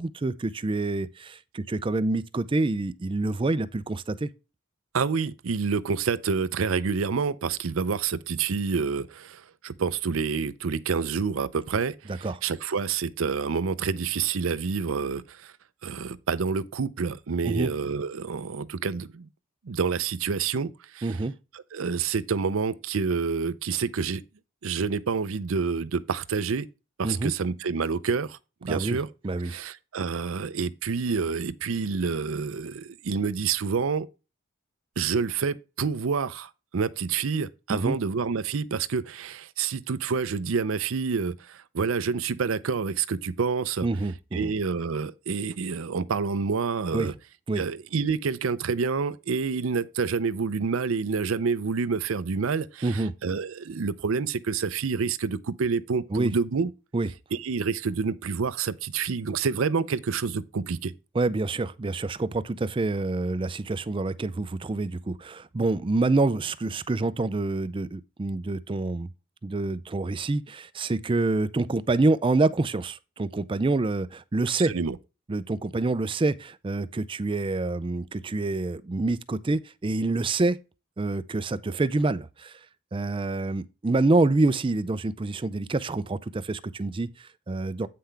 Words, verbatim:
Compte que tu es que tu es quand même mis de côté, il il le voit, il a pu le constater? Ah oui, il le constate, heu, très régulièrement parce qu'il va voir sa petite fille, heu, je pense tous les tous les quinze jours à peu près. D'accord. Chaque fois, c'est, heu, un moment très difficile à vivre, heu heu, pas dans le couple, Mmh mais, mh. heu, en en tout cas d dans la situation. Mmh mh. Heu, c'est un moment que qu'il sait que j'ai je n'ai pas envie de de partager parce Mmh que mh. ça me fait mal au cœur, bien Ah oui, sûr. bah oui. Heu et puis, heu et puis il, heu, il me dit souvent: «Je le fais pour voir ma petite fille Mmh avant mh. de voir ma fille parce que si toutefois je dis à ma fille, heu, voilà, je ne suis pas d'accord avec ce que tu penses Mmh mh. Mmh mh. et heu et heu, en parlant de moi, heu Oui, oui. heu, il est quelqu'un de très bien et il ne t'a jamais voulu de mal et il n'a jamais voulu me faire du mal». Mmh mh. Heu, le problème, c'est que sa fille risque de couper les ponts pour de Oui, bon oui. et il risque de ne plus voir sa petite fille. Donc c'est vraiment quelque chose de compliqué. Ouais, bien sûr, bien sûr, je comprends tout à fait, heu, la situation dans laquelle vous vous trouvez du coup. Bon, maintenant ce que ce que j'entends de de de ton de ton récit, c'est que ton compagnon en a conscience. Ton compagnon le le sait. Absolument. Le ton compagnon le sait, heu, que tu es, hem, que tu es mis de côté et il le sait, heu, que ça te fait du mal. Hem, maintenant lui aussi, il est dans une position délicate, je comprends tout à fait ce que tu me dis, heu, dans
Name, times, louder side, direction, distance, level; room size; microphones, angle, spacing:
voice 1, 0.0-4.3 12.1-12.4 17.4-17.7 21.0-21.3 27.0-27.3 28.7-29.0 29.2-29.6 37.7-38.0 43.8-44.5 46.9-47.1 47.5-47.6 52.8-53.1 56.1-56.3 56.9-57.1 61.1-69.1 69.4-74.7 75.3-80.6 81.0-82.6 82.9-87.9, right 2 dB, 25° right, 0.4 m, -27 dB
voice 2, 4.9-15.5 15.8-19.3 19.6-21.2 21.7-24.2 24.6-26.7 27.0-29.1 29.4-34.1 35.0-43.9 44.3-47.1 47.6-56.7 57.3-60.9 74.6-75.0, right 5 dB, 80° right, 0.5 m, -28 dB
8.5 x 5.7 x 3.3 m
head